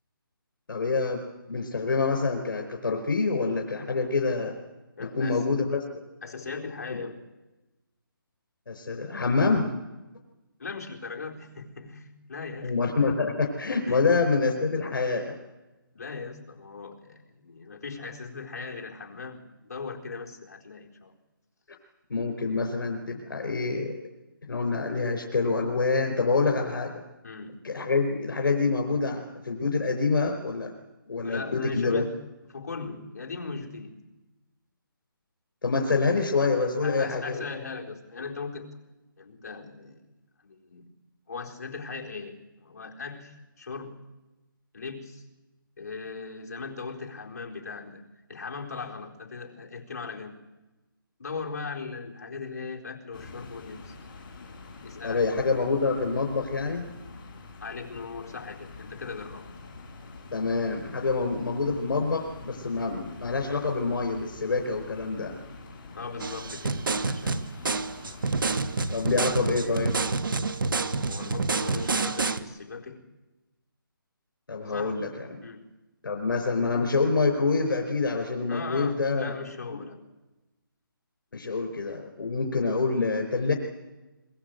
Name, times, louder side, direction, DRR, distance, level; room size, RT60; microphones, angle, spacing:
voice 1, 0.7-1.2 1.5-4.5 5.0-6.0 8.7-9.7 12.6-15.3 22.1-24.0 24.5-26.9 27.6-30.7 31.1-32.1 35.6-37.4 55.0-56.9 60.3-65.3 68.9-70.0 74.5-75.4 76.0-79.3 81.3-83.5, left 4 dB, 65° left, 3 dB, 4.7 m, -26 dB
voice 2, 5.0-5.4 6.2-7.3 10.6-12.7 13.9-14.1 15.9-21.1 27.2-27.6 31.2-32.1 32.5-34.0 36.8-38.7 39.2-40.0 40.4-40.9 41.3-44.0 44.7-45.2 45.8-50.4 51.2-53.9 54.8-55.3 57.6-59.5 66.0-67.5 71.1-73.0 74.7-75.0 75.4-75.7 78.5-80.0, left 4 dB, 45° left, 0 dB, 4.2 m, -39 dB
sound 1, 53.1-70.2, left 3 dB, 20° left, 4.2 m, -46 dB
sound 2, 66.2-72.4, right 3 dB, 65° right, 1.7 m, -28 dB
23.5 x 22.5 x 8.1 m, 1.1 s
hypercardioid pair, 175°, 12 cm